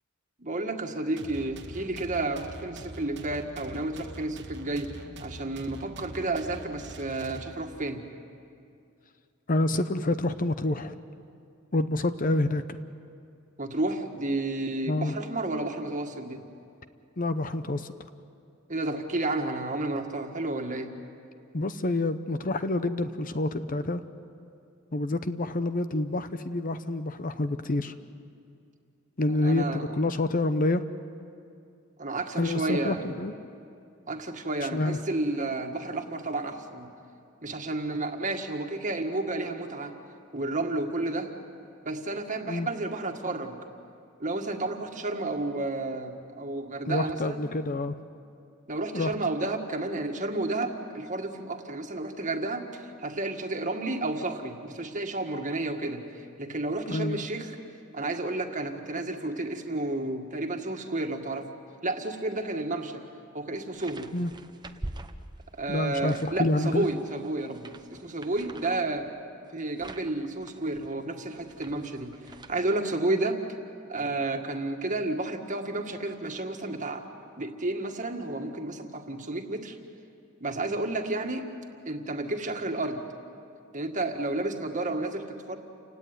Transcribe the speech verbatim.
بقول لك يا صديقي، احكي لي كده، رحت فين الصيف اللي فات او ناوي تروح فين الصيف الجاي؟ عشان بفكر كده اسافر بس آه، مش عارف اروح فين. أنا الصيف اللي فات رحت مطروح واتبسطت أوي هناك. مطروح دي بحر آه. احمر ولا بحر متوسط دي؟ لا، بحر متوسط. ايه ده؟ طب احكي لي عنها، انا عمري ما رحتها، حلوه ولا ايه؟ بص، هي مطروح حلوة جدا في الشواطئ بتاعتها، وبالذات البحر الأبيض. البحر فيه بيبقى أحسن من البحر الأحمر بكتير، لأن هي بتبقى انا كلها شواطئ رملية. انا عكسك أنت الصيف رحت شويه. قبل عكسك شويه، انا اشمعنى؟ بحس ال- البحر الاحمر طبعا احسن. مش عشان ما- ماشي، هو كده كده الموجه ليها متعه والرمل وكل ده. بس انا فاهم، بحب مم. انزل البحر اتفرج. لو مثلا انت عمرك رحت شرم او آه، او غردقه رحت قبل مثلا. كده، آه. لو رحت شرم رحت. او دهب كمان، يعني شرم ودهب الحوار ده فيهم اكتر. يعني مثلا لو رحت غردقه هتلاقي الشاطئ رملي او صخري، بس مش هتلاقي شعاب مرجانيه وكده. لكن لو رحت شرم أيوة. الشيخ، انا عايز اقول لك، انا كنت نازل في اوتيل اسمه تقريبا سوهو سكوير، لو تعرفه. لا، سوهو سكوير ده كان الممشى، هو كان اسمه سوهو. مم. لا، مش عارف، آه احكي لي لا، عنه كده. سافوي سافوي يا ربي، اسمه سافوي ده. في جنب السوهو سكوير، هو في نفس حته الممشى دي. عايز اقول لك سافوي ده، آه كان كده البحر بتاعه في ممشى كده، تمشي له مثلا بتاع دقيقتين، مثلا هو ممكن مثلا بتاع خمسمائة متر. بس عايز اقول لك يعني، انت ما تجيبش اخر الارض. يعني انت لو لابس نظاره ونازل تتفرج،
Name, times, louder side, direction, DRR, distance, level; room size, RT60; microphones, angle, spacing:
voice 1, 0.4-8.1 13.6-16.4 18.7-20.9 29.3-29.9 32.0-33.1 34.1-36.9 37.4-39.9 40.3-41.3 41.8-43.6 44.2-47.4 48.7-57.6 57.9-61.5 61.8-63.0 63.3-64.1 65.5-69.1 69.5-72.2 72.5-73.4 73.9-77.0 77.4-79.8 80.4-81.5 81.9-83.0 83.7-85.6, right 2 dB, 35° right, 4 dB, 1.9 m, -31 dB
sound 1, 1.2-7.9, right 2 dB, 60° right, 1.4 m, -44 dB
voice 2, 9.5-10.9 11.7-12.8 14.9-15.1 17.2-17.9 21.5-24.0 24.9-27.9 29.2-30.8 32.4-33.4 34.7-35.0 42.5-42.7 46.8-48.0 48.9-49.1 56.9-57.3 64.1-64.3 65.7-66.8, left 2 dB, 40° left, 11 dB, 0.8 m, -27 dB
sound 2, 63.7-65.7 66.0-72.7, right 2 dB, 20° right, 0.8 m, -45 dB
29.5 x 17.0 x 9.6 m, 2.5 s
head